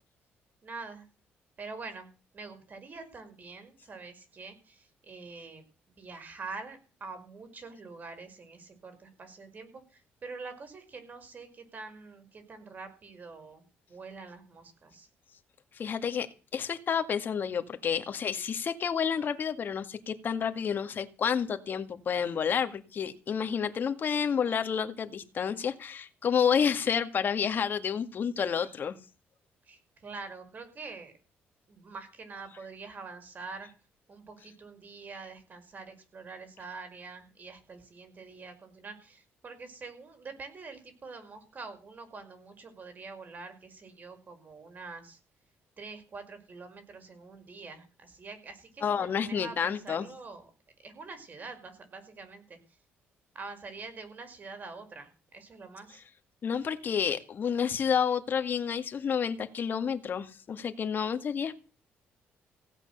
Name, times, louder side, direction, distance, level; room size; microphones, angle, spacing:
voice 1, 0.6-1.1 1.6-2.1 2.3-13.6 13.9-15.1 29.6-31.1 31.7-33.7 34.1-45.2 45.8-50.5 50.8-52.6 53.3-56.0, right 4 dB, 40° right, 5.4 m, -45 dB
voice 2, 15.7-16.3 16.5-29.0 48.8-50.1 56.4-61.6, left 7 dB, 50° left, 2.0 m, -30 dB
16.5 x 9.0 x 6.8 m
cardioid pair, 95°, 4 cm